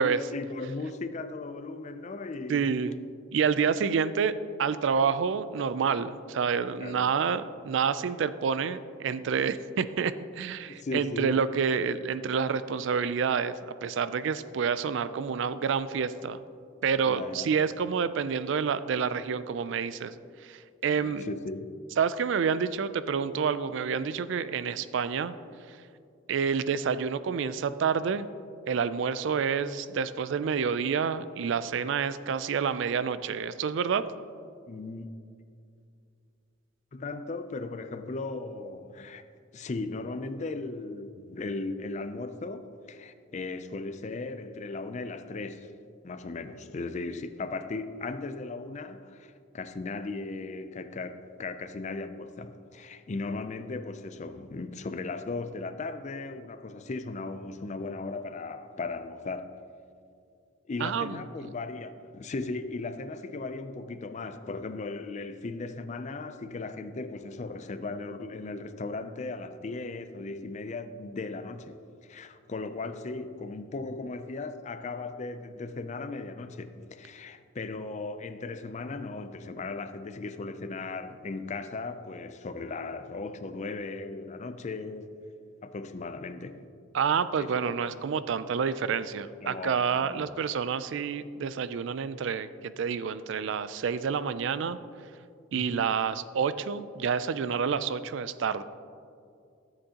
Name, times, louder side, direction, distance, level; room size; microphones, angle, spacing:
voice 1, 0.0-2.8 6.8-7.1 10.7-11.4 17.0-17.5 20.9-21.7 34.7-35.1 36.9-39.2 39.5-45.7 46.0-59.5 60.7-85.1 85.6-86.6 87.4-87.7 89.4-90.3 95.5-95.9, left 3 dB, 35° left, 0.4 m, -37 dB
voice 2, 2.5-3.0 3.3-16.4 16.8-20.1 20.4-21.3 22.0-25.3 25.7-25.8 26.3-28.3 28.7-34.1 60.8-61.2 86.9-94.8 95.5-98.6, right 6 dB, 65° right, 0.4 m, -28 dB
13.5 x 7.9 x 2.9 m
head